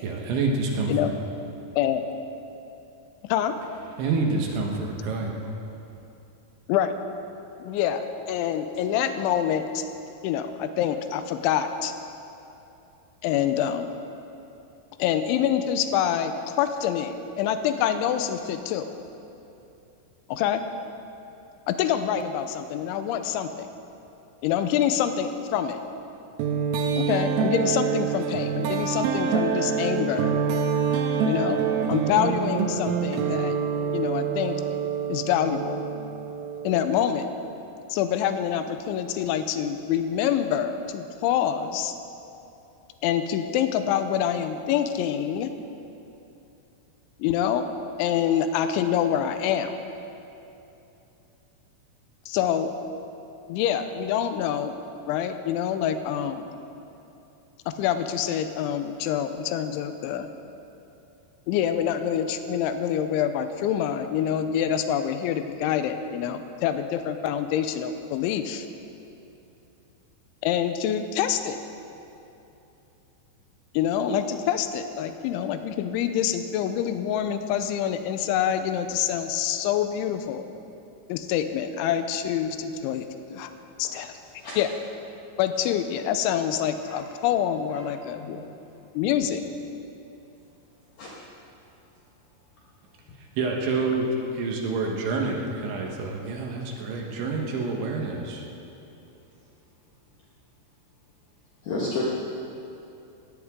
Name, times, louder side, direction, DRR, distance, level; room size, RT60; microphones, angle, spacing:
voice 1, 0.0-1.1 4.0-5.5 93.4-94.1 94.3-98.5, right 4 dB, 70° right, 0 dB, 3.3 m, -27 dB
voice 2, 3.2-3.6 6.7-7.0 7.6-9.8 10.2-11.9 13.2-13.9 15.0-18.9 20.3-20.6 21.7-23.7 24.4-25.8 27.0-30.3 31.2-31.6 31.9-33.6 33.9-34.6 35.1-35.8 36.6-37.3 37.9-41.9 43.0-45.5 47.2-47.6 48.0-49.7 52.3-52.7 53.5-54.7 55.1-56.5 57.7-60.3 61.5-68.7 70.4-71.6 73.7-80.5 81.1-83.5 83.8-84.1 84.6-84.7 85.4-88.5 88.9-89.4, left 9 dB, 85° left, 8 dB, 2.8 m, -26 dB
sound 1, 26.4-37.0, right 6 dB, 90° right, 3.6 m, -26 dB
voice 3, 101.6-102.1, left 2 dB, 60° left, -6 dB, 2.7 m, -31 dB
18.5 x 16.5 x 3.7 m, 2.9 s
omnidirectional pair, 6.0 m